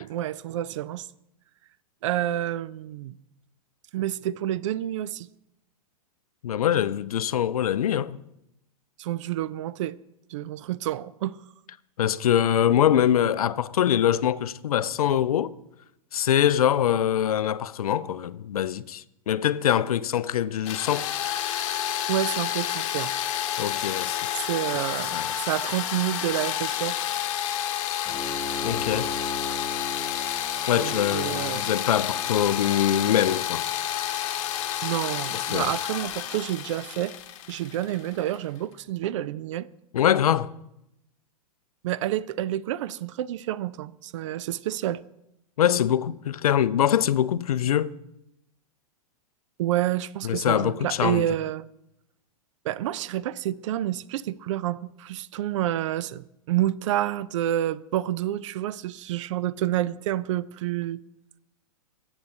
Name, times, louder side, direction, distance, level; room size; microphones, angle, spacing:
voice 1, 0.0-1.1 2.0-3.2 3.9-5.3 9.0-10.0 10.3-11.4 22.1-23.1 24.3-27.1 30.8-31.7 34.8-37.1 37.5-39.7 41.8-45.0 49.6-51.6 52.6-61.0, right 13 dB, 55° right, 0.4 m, -29 dB
voice 2, 6.4-8.2 12.0-15.5 16.1-21.1 23.6-24.2 25.1-25.3 28.6-29.1 30.7-33.7 35.3-35.7 39.9-40.5 45.6-47.9 50.2-51.3, left 10 dB, 75° left, 0.5 m, -23 dB
sound 1, 20.7-38.4, left 11 dB, 55° left, 1.1 m, -30 dB
Bowed string instrument, 28.0-33.1, left 1 dB, 25° left, 2.4 m, -38 dB
19.0 x 7.9 x 2.7 m
hypercardioid pair, 110°, 19 cm